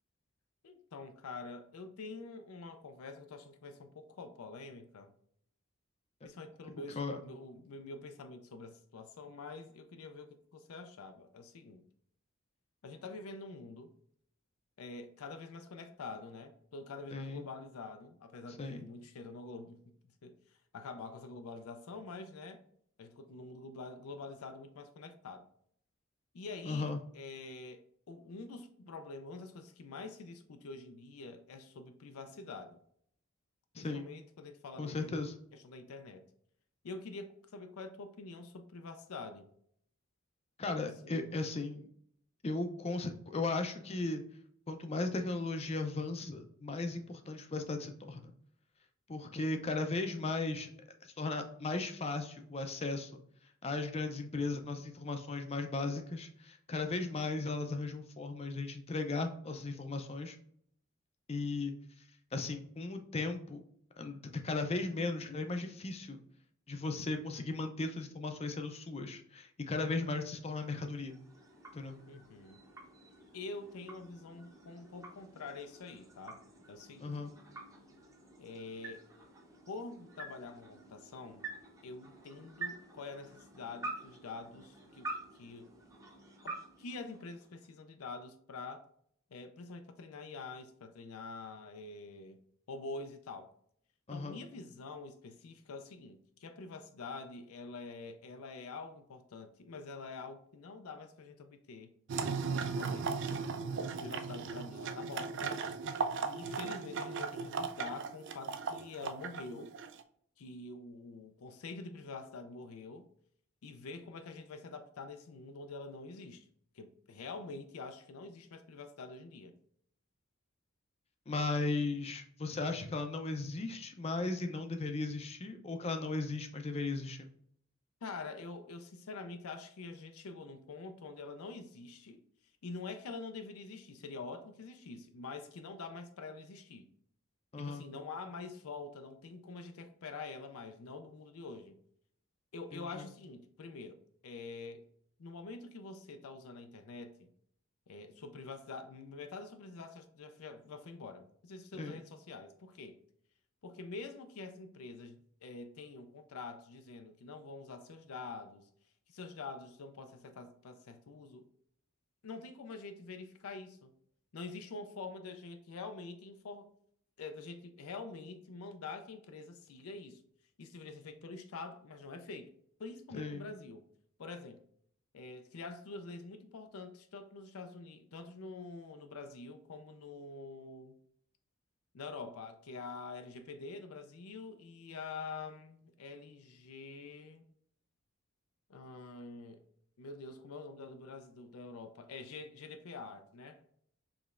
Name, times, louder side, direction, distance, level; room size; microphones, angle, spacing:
voice 1, 0.6-5.1 6.2-11.8 12.8-13.9 14.8-19.8 20.2-22.6 23.0-25.4 26.3-32.8 33.8-35.1 35.5-36.2 36.8-39.5 40.8-41.3 72.1-72.6 73.3-76.4 76.7-77.2 78.4-79.1 79.7-81.5 81.8-85.1 85.4-85.7 86.4-88.9 89.3-92.4 92.7-93.5 94.1-101.9 102.6-103.1 104.0-105.6 106.2-109.7 110.4-113.1 113.6-116.4 116.7-119.6 128.0-132.2 132.6-136.9 137.6-141.8 142.5-144.8 145.2-147.3 147.9-153.0 153.6-158.7 159.1-161.5 162.2-163.9 164.3-166.7 167.2-170.2 170.6-172.5 172.8-173.8 174.2-174.6 175.1-181.0 181.9-187.4 188.7-189.6 190.0-193.6, left 3 dB, 85° left, 0.5 m, -46 dB
voice 2, 17.1-17.4 18.5-18.9 26.7-27.0 33.7-34.1 34.8-35.3 40.6-41.9 42.4-44.2 44.7-48.3 49.1-50.7 51.0-53.2 53.6-60.4 61.3-61.7 62.3-63.6 64.0-66.2 66.7-71.2 71.7-72.0 77.0-77.3 94.1-94.4 121.3-127.3 137.5-137.8 142.7-143.1 151.8-152.0 173.1-173.4, left 3 dB, 30° left, 0.5 m, -36 dB
sound 1, 70.0-87.8, right 2 dB, 15° right, 0.7 m, -49 dB
sound 2, 102.1-110.0, right 5 dB, 55° right, 0.4 m, -37 dB
4.9 x 3.1 x 2.4 m
head